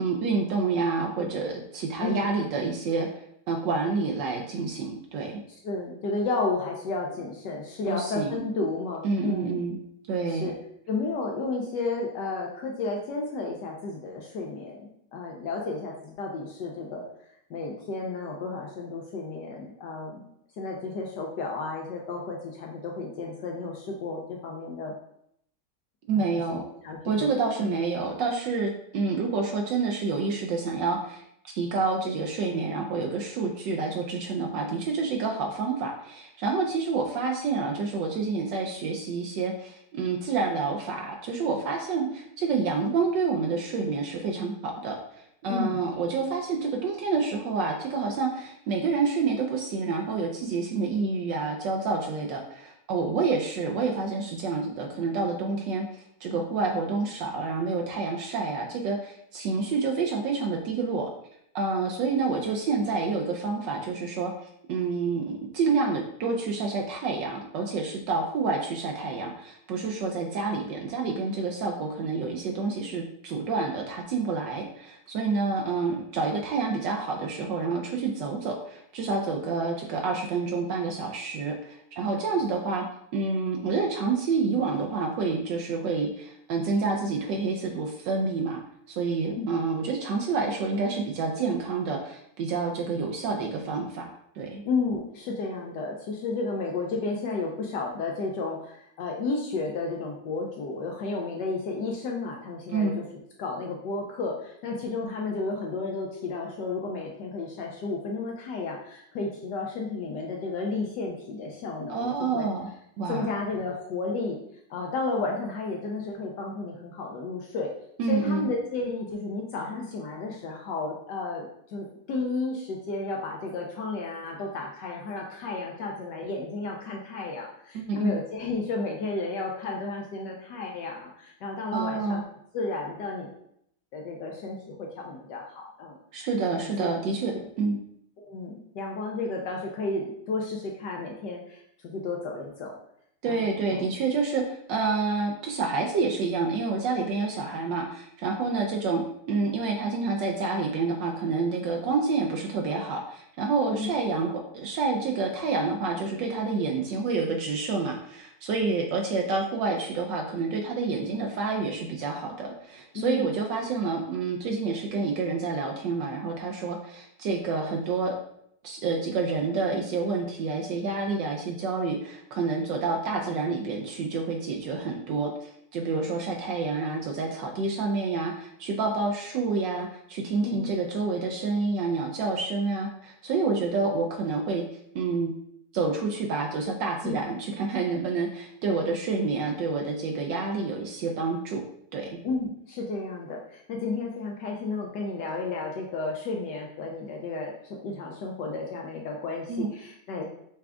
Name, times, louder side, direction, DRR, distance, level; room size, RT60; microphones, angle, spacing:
voice 1, 0.0-3.1 3.5-5.4 7.9-8.4 9.0-9.8 10.1-10.5 26.1-26.6 27.0-61.1 61.5-82.8 83.1-88.6 88.9-94.1 94.4-94.6 102.7-103.0 111.9-112.7 113.0-113.3 118.0-118.5 127.7-128.2 131.7-132.2 136.1-137.8 143.2-168.1 168.6-184.6 184.9-185.3 185.7-191.6 191.9-192.2 199.5-199.7, right 4 dB, 70° right, 1 dB, 1.1 m, -28 dB
voice 2, 5.6-9.6 10.3-10.5 10.9-17.0 17.5-20.3 20.6-24.9 26.2-26.6 26.8-27.3 27.6-27.8 45.5-45.8 89.3-89.5 94.6-103.0 103.4-112.5 113.1-114.4 114.7-117.7 118.1-132.2 132.5-133.3 133.9-136.0 136.6-136.9 137.3-137.5 138.2-142.8 143.3-143.8 153.7-153.9 162.9-163.3 180.4-180.7 187.0-187.2 192.2-200.3, left 3 dB, 70° left, 0 dB, 1.1 m, -32 dB
6.1 x 2.3 x 3.4 m, 0.71 s
omnidirectional pair, 2.3 m